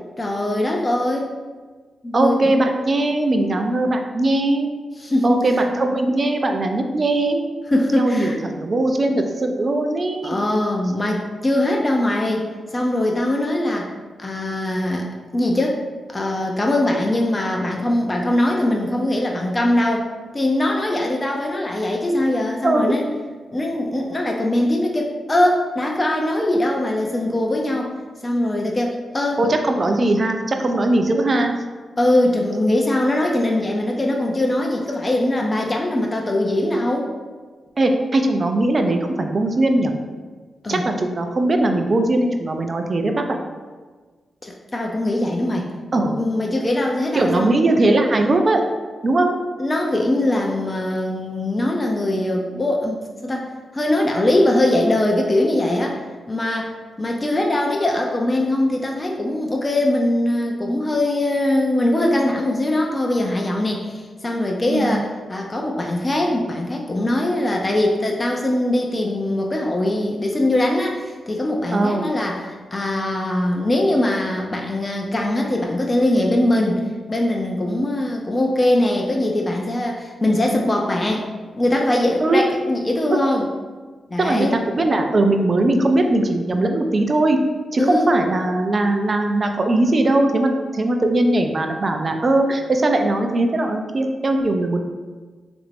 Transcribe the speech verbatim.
Trời đất ơi, Ok người bạn nhé, mình cảm ơn bạn nhé. Ok bạn thông minh nhé, bạn là nhất nhé. Eo nhiều thật là vô duyên thật sự luôn ý. Ờ mà chưa hết đâu mày. Xong rồi tao mới nói là à, gì chứ. Ờ, cảm ơn bạn nhưng mà bạn không bạn không nói thì mình không nghĩ là bạn câm đâu. Thì nó nói vậy thì tao phải nói lại vậy chứ sao giờ. Xong rồi nó Ừ. nó, nó lại comment tiếp, nó kêu ơ đã có ai nói gì đâu mà là sừng cù với nhau. Xong rồi tao kêu ơ Cô chắc không nói gì ha, chắc không nói gì dữ ha. ừ trời, nghĩ sao nó nói cho nên vậy mà nó kêu nó còn chưa nói gì, có phải nó là ba chấm đâu mà tao tự diễn đâu. Ê, hay chúng nó nghĩ là đấy không phải vô duyên nhỉ? Ừ, Chắc là chúng nó không biết là mình vô duyên nên chúng nó mới nói thế đấy bác ạ. tao cũng nghĩ vậy đó mày. Ờ, Mày chưa kể đâu thế đâu kiểu nó nghĩ như xong thế là hài hước ấy, đúng không? nó kiểu như là mà nó là người bố sao ta, hơi nói đạo lý và hơi dạy đời cái kiểu như vậy á. mà mà chưa hết đâu, nếu như ở comment không thì tao thấy cũng ok. Mình à, cũng hơi à, mình cũng hơi căng thẳng một xíu đó, thôi bây giờ hạ giọng nè. Xong rồi cái Ừ. à, à, có một bạn khác một bạn khác cũng nói là tại vì t- tao xin đi tìm một cái hội để xin vô đánh á, thì có một bạn khác Ờ, nói là à, nếu như mà bạn à, cần á, thì bạn có thể liên hệ bên mình, bên mình cũng à, cũng ok nè, có gì thì bạn sẽ mình sẽ support bạn. Người ta có phải dễ, ừ. ra dễ thương không Tức là người ta đấy. cũng biết là ở mình mới mình không biết, mình chỉ nhầm lẫn một tí thôi, chứ không Ừ, phải là là là là có ý gì đâu. Thế mà thế mà tự nhiên nhảy vào lại bảo là ơ tại sao lại nói thế thế nào kia, eo nhiều người buồn.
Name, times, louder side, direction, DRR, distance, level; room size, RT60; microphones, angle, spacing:
voice 1, 0.2-1.3 2.0-2.5 5.0-5.6 7.7-8.4 10.2-12.5 12.7-13.9 14.2-15.1 15.3-15.8 16.1-20.1 20.3-23.1 23.5-27.9 28.2-29.4 32.0-37.1 40.6-40.9 44.4-45.7 46.1-47.5 49.6-56.0 56.3-56.7 57.0-76.8 77.1-81.2 81.5-83.5 84.1-84.6 87.8-88.2, left 1 dB, 25° left, 0 dB, 0.4 m, -21 dB
voice 2, 2.1-4.7 5.2-7.5 8.0-10.4 22.6-22.9 29.4-31.5 37.8-39.9 40.7-43.2 45.9-46.1 47.1-48.6 49.0-49.4 64.7-65.0 71.7-72.1 82.2-82.4 84.2-87.4 87.7-94.8, right 2 dB, 45° right, 5 dB, 0.4 m, -19 dB
3.2 x 2.5 x 3.2 m, 1.4 s
cardioid pair, 60°, 0 cm